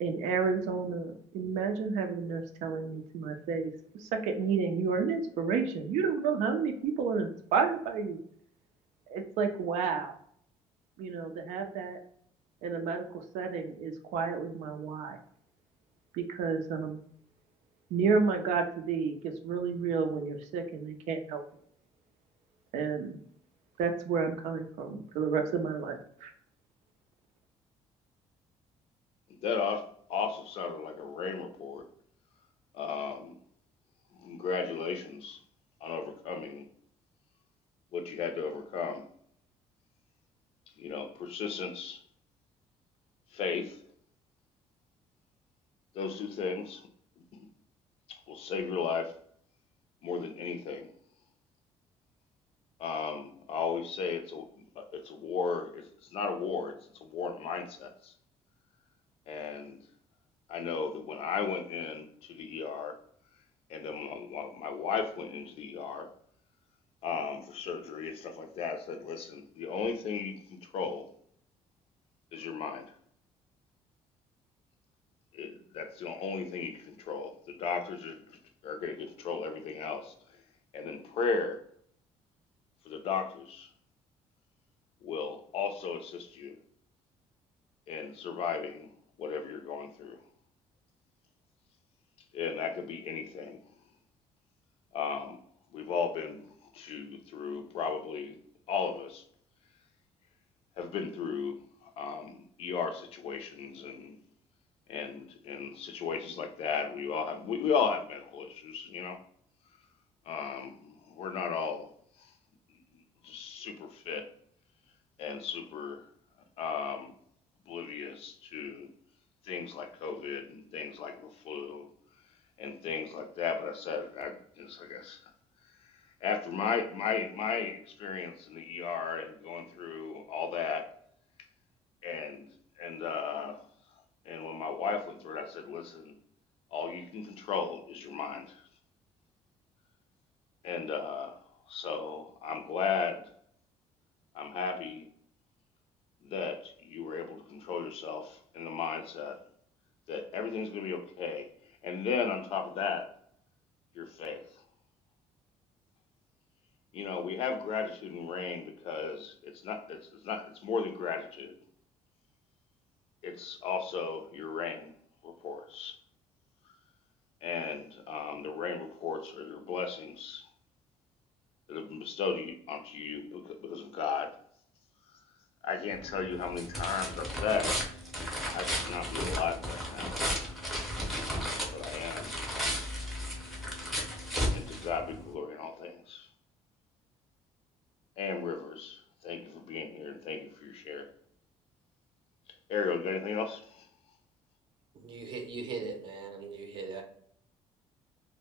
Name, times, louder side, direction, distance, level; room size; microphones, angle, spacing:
voice 1, 0.0-3.7 4.0-8.2 9.1-10.1 11.0-12.0 12.6-15.2 16.1-17.0 17.9-21.4 22.7-23.2 23.8-26.3, right 5 dB, 90° right, 0.5 m, -31 dB
voice 2, 29.4-31.8 32.7-33.3 34.2-35.4 35.8-36.6 37.9-39.1 40.8-42.0 43.3-43.8 45.9-46.9 48.1-49.1 50.0-50.9 52.8-58.1 59.3-59.8 60.5-63.0 63.7-66.1 67.0-71.1 72.3-72.9 75.3-80.1 80.7-81.6 82.8-83.7 85.0-86.6 87.9-88.9 89.2-90.2 92.3-93.6 94.9-95.4 95.7-98.4 98.7-99.2 100.8-101.6 101.8-104.2 104.9-109.2 110.3-111.9 112.2-112.3 113.2-114.3 115.2-116.1 116.6-117.1 117.7-118.9 119.4-121.9 122.6-125.3 126.2-130.9 132.0-132.5 132.8-133.6 134.3-136.1 136.7-138.6 140.6-141.4 141.7-143.3 144.3-145.1 146.2-149.4 150.1-151.5 151.8-153.1 153.9-154.4 156.9-161.5 163.2-164.9 165.2-166.0 167.4-170.5 171.7-174.4 175.6-177.8 178.5-180.3 181.7-182.3 184.5-186.3 188.2-191.1 192.7-193.9, left 6 dB, 55° left, 0.4 m, -35 dB
sound 1, 175.9-185.3, equal, ahead, 0.6 m, -35 dB
voice 3, 194.9-197.0, right 4 dB, 40° right, 0.6 m, -39 dB
2.1 x 2.1 x 2.8 m
cardioid pair, 165°, 12 cm